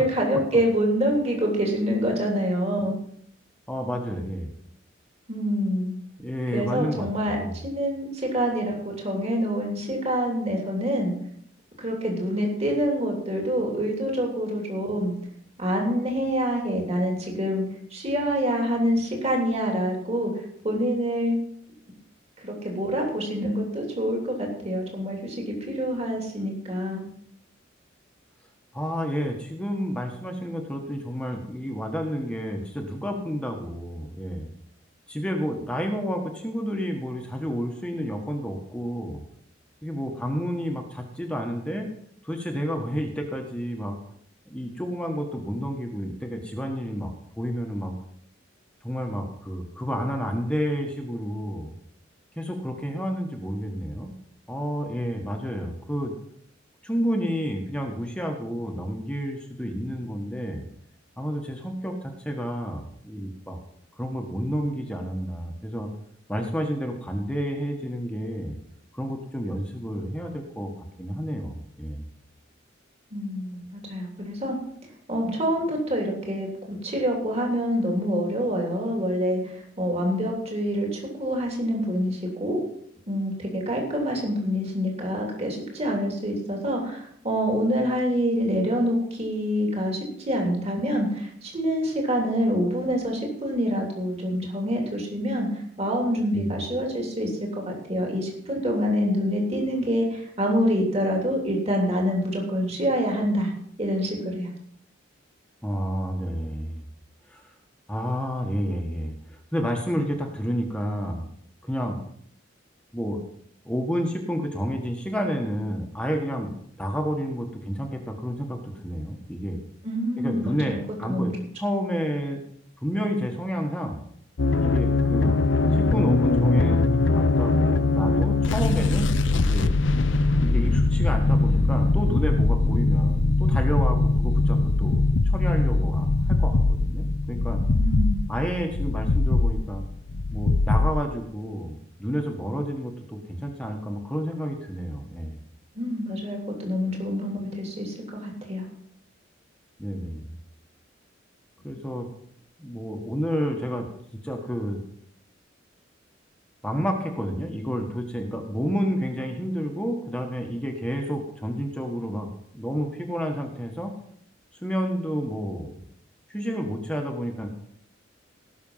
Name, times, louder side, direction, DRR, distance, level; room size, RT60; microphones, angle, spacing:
voice 1, 0.0-3.0 5.3-5.9 6.5-7.4 7.6-11.1 11.8-15.1 15.6-17.7 17.9-21.4 22.4-27.0 73.1-74.6 75.1-82.6 83.1-103.5 103.8-104.5 119.8-120.8 121.1-121.3 137.7-138.2 145.7-148.6, equal, 35° right, 1 dB, 3.2 m, -26 dB
voice 2, 3.7-4.5 6.2-7.6 28.7-34.5 35.1-39.2 39.8-41.9 42.2-44.0 44.5-48.0 48.8-51.7 52.3-54.1 54.5-56.1 56.8-60.6 61.2-63.6 64.0-65.9 66.3-68.6 68.9-70.7 71.0-72.0 96.3-96.6 105.6-106.8 107.3-107.4 107.9-111.3 111.6-112.0 112.9-113.2 113.6-116.5 116.8-119.6 120.2-121.3 121.6-122.4 122.8-124.0 124.6-125.4 125.7-129.7 130.4-135.1 135.3-137.6 138.3-139.8 140.3-145.4 149.8-150.2 151.6-152.1 152.6-153.9 154.2-154.8 156.6-163.9 164.6-165.7 166.3-167.5, equal, 5° left, 2 dB, 1.4 m, -30 dB
sound 1, 124.4-141.0, left 3 dB, 70° left, 0.7 m, -21 dB
18.0 x 6.4 x 5.6 m, 0.67 s
head